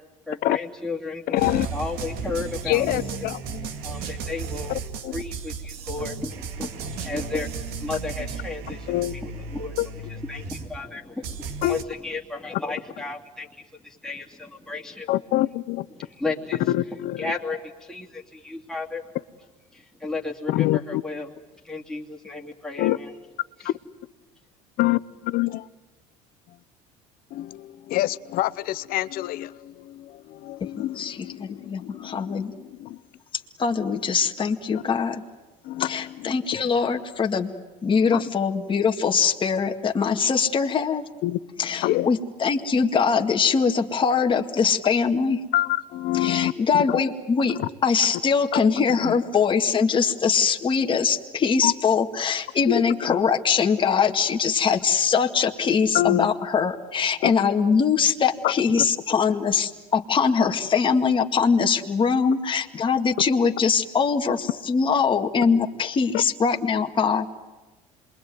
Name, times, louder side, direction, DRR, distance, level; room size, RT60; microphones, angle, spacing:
voice 1, 0.3-3.3 3.8-4.7 5.1-8.9 9.2-9.8 10.2-15.1 16.0-16.6 16.9-19.0 19.7-21.3 21.6-23.1 23.6-23.7, left 3 dB, 5° left, -4 dB, 2.8 m, -34 dB
voice 2, 1.3-1.7 2.7-3.6 4.7-5.2 8.7-9.1 9.8-9.9 11.6-11.8 15.1-15.9 16.6-17.3 20.5-21.0 22.8-23.0 24.8-25.7 27.3-33.0 34.7-34.8 35.6-36.6 38.1-38.2 41.2-42.1 45.5-47.0 47.5-47.7 48.5-48.6 48.9-49.2 51.6-51.7 52.6-53.2 55.9-56.3 57.2-57.3 58.4-58.8 66.1-66.2, left 15 dB, 65° left, 16 dB, 0.9 m, -26 dB
Metal Head, 1.4-10.9 11.2-11.8, right 5 dB, 70° right, 2.2 m, -34 dB
voice 3, 30.8-32.5 33.6-35.2 35.8-37.5 37.8-41.0 41.6-45.4 46.1-67.3, left 6 dB, 30° left, 4 dB, 2.0 m, -22 dB
27.5 x 22.5 x 9.5 m, 1.2 s
supercardioid pair, 95°, 16 cm